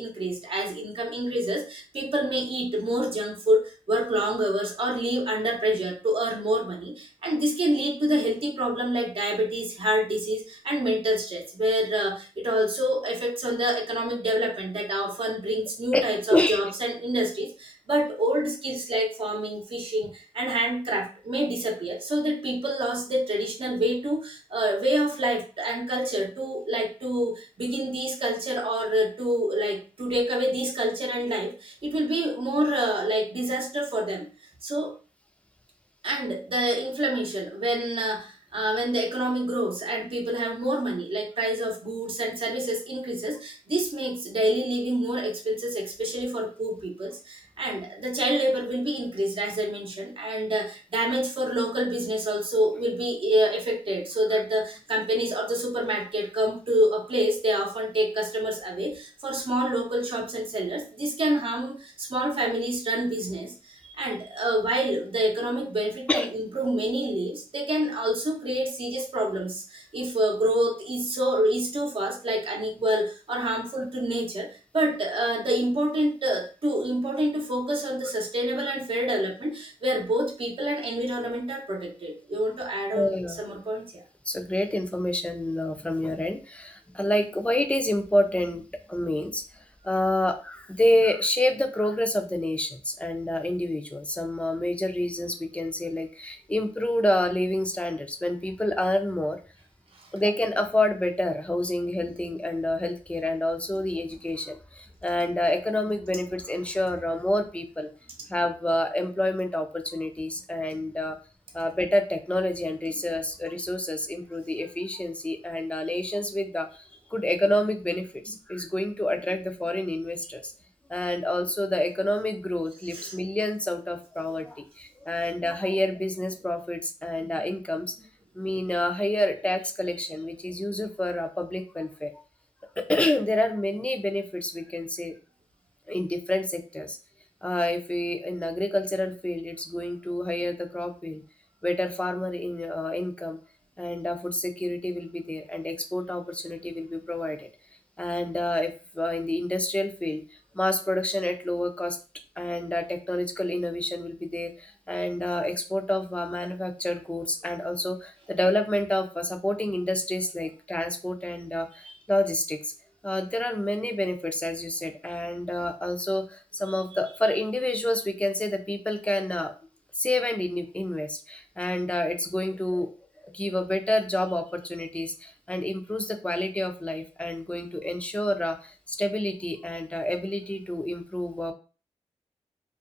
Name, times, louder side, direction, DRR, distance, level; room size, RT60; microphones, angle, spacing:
voice 1, 0.0-34.3 34.6-34.9 36.0-83.1 83.4-84.0 100.0-100.1 122.9-123.1 161.8-161.9, right 1 dB, 50° right, 0 dB, 0.7 m, -27 dB
voice 2, 82.9-83.5 84.3-88.6 88.9-99.4 100.1-107.9 108.3-111.2 111.5-120.5 120.9-128.1 128.3-132.1 132.8-135.1 135.9-137.0 137.4-141.2 141.6-143.4 143.8-147.5 148.0-150.2 150.5-152.0 152.4-162.7 163.0-169.5 169.9-172.9 173.2-181.5, left 1 dB, 10° left, 6 dB, 0.5 m, -28 dB
2.4 x 2.0 x 2.6 m, 0.35 s
cardioid pair, 50°, 12 cm